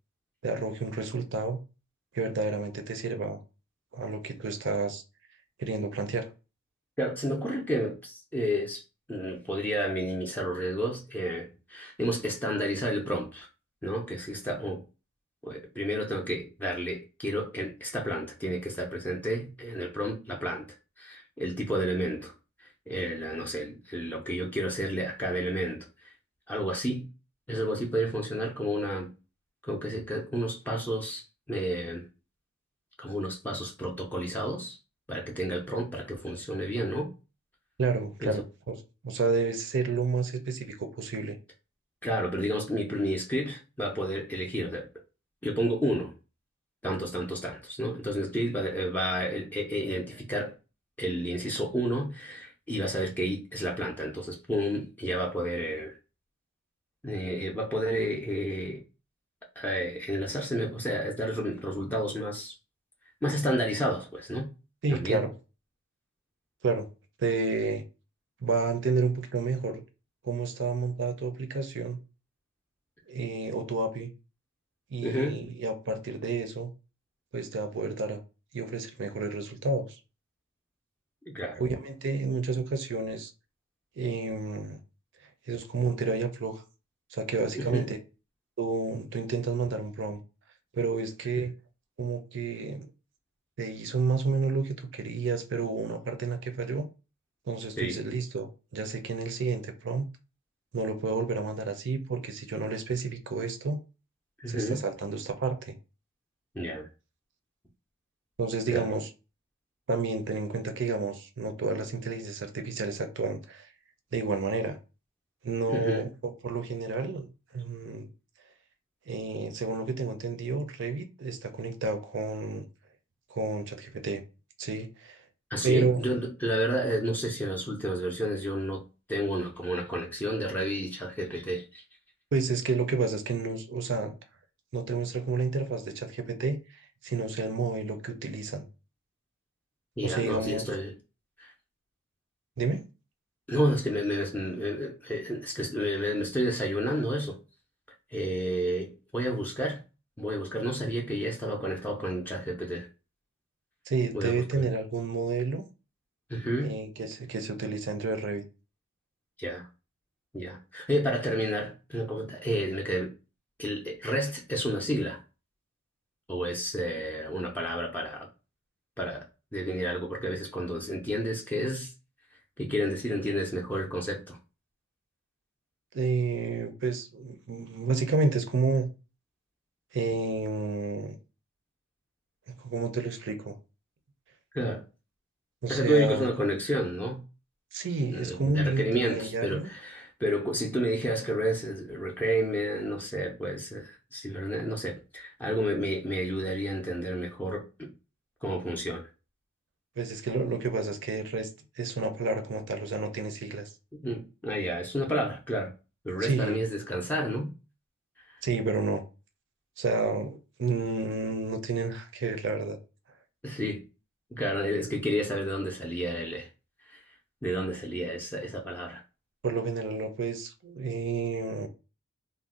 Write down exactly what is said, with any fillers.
te arroje un resultado que verdaderamente te sirva a lo que tú estás queriendo plantear. Claro, se me ocurre que pues, es, mm, podría minimizar los riesgos, eh, digamos, estandarizar el prompt, ¿no? Que exista un, eh, primero tengo que darle, quiero en esta planta, tiene que estar presente en el prompt la planta, el tipo de elemento, el, no sé, el- lo que yo quiero hacerle a cada elemento, algo así. Es algo así podría funcionar como una, como que se, que unos pasos, eh, como unos pasos protocolizados para que tenga el prompt, para que funcione bien, ¿no? Claro, Pienso, claro. O, o sea, debe ser lo más específico posible. claro, pero digamos que mi, mi script va a poder elegir, o sea, yo pongo uno, tantos, tantos, tantos, ¿no? Entonces mi script va, eh, va a eh, eh, identificar el inciso uno y va a saber que ahí es la planta. Entonces, pum, y ya va a poder, eh, eh, va a poder eh, eh, eh, enlazarse, o sea, es dar resu- resultados más, más estandarizados, pues, ¿no? Sí, También. claro, claro. Te va a entender un poquito mejor cómo está montada tu aplicación eh, o tu A P I Ujú. y, y a partir de eso, pues te va a poder dar a- y ofrecer mejores resultados. Claro. Obviamente, en muchas ocasiones, em, eso es como un tira y afloja. O sea, que Ujú. básicamente tú, tú intentas mandar un prompt, pero es que como que te hizo más o menos lo que tú querías, pero hubo una parte en la que falló. Entonces tú dices, Sí. listo, ya sé que en el siguiente prompt no lo puedo volver a mandar así, porque si yo no le especifico esto, se está Ujú. saltando esta parte. Ya, Entonces, claro. digamos, también ten en cuenta que, digamos, no todas las inteligencias artificiales actúan de igual manera. No, Ujú. o por lo general, mm, eh, según lo que tengo entendido, Revit está conectado con, con ChatGPT, ¿sí? Así, Pero yo l- la verdad eh, no sé si en las últimas versiones yo no tengo una, como una conexión de Revit y ChatGPT. pues es que lo que pasa es que no, o sea, no te muestra como la interfaz de ChatGPT, sino es el modelo que utilizan. O sea, Ya, no, sí, digamos, estoy. dime. No, es que me, me- me- me- es que me, me- me estoy desayunando eso. Eh, voy a buscar, voy a buscar. No sabía que ya estaba conectado con ChatGPT. Sí, Voy a debe buscar. tener algún modelo Ujú. eh, que se, que se utiliza dentro de Revit. Ya, ya. Oye, para terminar, una cosa, eh, me quedé- ¿el eh, REST es una sigla o es eh, una palabra para, para definir algo? Porque a veces cuando entiendes qué es, qué quieren decir, entiendes mejor el concepto. Eh, pues mm, básicamente es como, em, ¿cómo te lo explico? Claro. O O sea, tú dedicas sea, una conexión, ¿no? sí, es como De un requerimientos, pero, intermediario. pero cu- si tú me dijeras que REST es requirement, no sé, pues, eh, cibernet- no sé, algo me, me, me ayudaría a entender mejor cómo funciona. Pues es que lo, lo que pasa es que REST es una palabra como tal, o sea, no tiene siglas. Mm, Ah, ya, es una palabra, claro. Pero REST para mí Sí, es descansar, ¿no? sí, pero no. O sea, mm, no tiene nada que ver, la verdad. Sí, claro, es que quería saber de dónde salía el, eh, de dónde salía esa, esa palabra. Por lo general lo puedes eh,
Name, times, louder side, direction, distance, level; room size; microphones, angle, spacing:
voice 1, 0.4-1.6 2.1-3.4 3.9-5.0 5.6-6.3 37.8-38.8 39.0-41.4 64.8-65.3 66.6-66.9 67.2-67.8 68.4-69.8 70.2-72.0 73.1-74.1 74.9-76.7 77.3-78.2 78.5-80.0 81.6-83.3 84.0-84.8 85.5-86.6 87.1-88.0 88.6-90.2 90.7-91.5 92.0-92.9 93.6-96.9 97.5-100.1 100.7-103.8 104.5-105.8 108.4-109.1 109.9-113.7 114.1-114.8 115.4-118.1 119.1-122.7 123.3-124.2 124.6-125.2 125.6-126.0 132.3-134.2 134.7-136.6 137.0-138.7 140.0-140.7 142.6-142.8 153.9-155.6 156.6-158.4 175.9-178.9 179.9-181.2 182.5-183.5 185.6-186.3 187.7-189.7 200.0-201.5 201.8-203.7 206.2-206.6 208.4-209.0 209.8-212.8 219.4-221.7, right 4 dB, 60° right, 0.5 m, -30 dB
voice 2, 7.0-8.8 9.1-13.5 13.8-14.8 15.4-20.6 21.0-22.3 22.9-26.1 26.5-27.1 27.5-29.1 29.6-32.0 33.0-34.8 35.1-37.1 38.2-38.4 42.0-44.9 45.4-46.1 46.8-50.5 51.0-55.9 57.0-58.8 59.6-62.5 63.2-64.5 64.9-65.2 75.0-75.4 81.3-81.6 87.5-87.9 91.4-91.5 97.8-98.0 104.4-104.8 106.5-106.9 108.7-108.9 115.7-116.0 125.5-128.8 129.1-131.8 140.0-140.9 141.4-141.5 143.5-147.4 148.1-149.8 150.2-152.9 154.1-154.6 156.3-156.8 159.4-159.7 160.3-163.1 163.6-165.2 166.3-168.3 169.0-169.2 169.5-171.9 172.6-174.4 184.5-184.8 185.7-187.2 188.1-197.9 198.4-199.0 204.0-205.7 206.0-207.5 213.4-213.8 214.3-216.5 216.9-217.0 217.4-219.0, equal, 10° left, 0.5 m, -31 dB
2.5 x 2.1 x 3.6 m
head